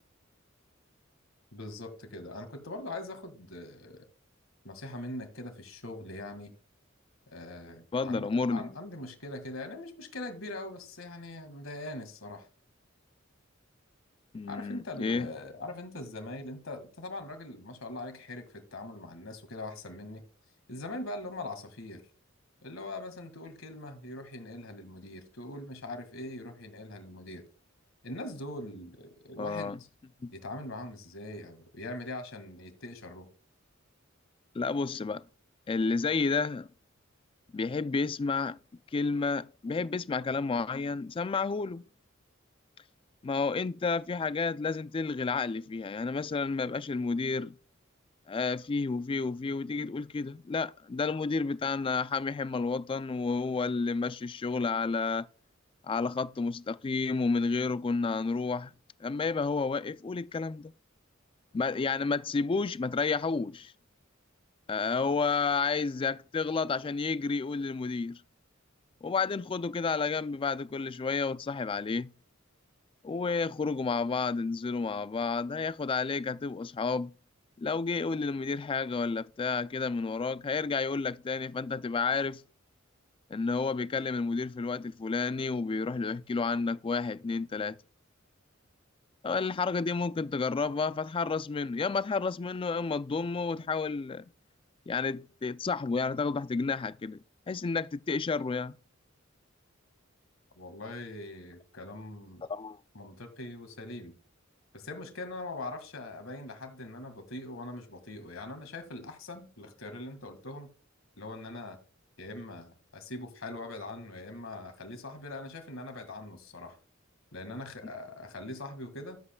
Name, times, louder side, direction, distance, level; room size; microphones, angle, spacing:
voice 1, 1.5-4.1 4.6-6.5 7.3-12.5 14.5-20.2 20.7-22.0 22.6-27.4 28.0-29.8 30.3-33.3 100.6-102.5 102.9-104.1 104.7-110.7 111.2-111.8 112.2-116.8 117.3-119.2, left 2 dB, 75° left, 1.9 m, -42 dB
voice 2, 7.9-8.7 14.3-15.3 29.4-29.8 30.2-30.3 34.5-35.2 35.7-36.7 37.5-38.6 38.9-41.8 43.2-47.5 48.3-55.3 55.9-58.7 59.0-60.7 61.5-63.7 64.7-68.2 69.0-72.1 73.0-77.1 77.6-82.4 83.3-87.8 89.2-94.2 94.9-97.2 97.5-98.8 102.5-102.8, left 4 dB, 25° left, 0.3 m, -31 dB
12.5 x 7.9 x 2.3 m
head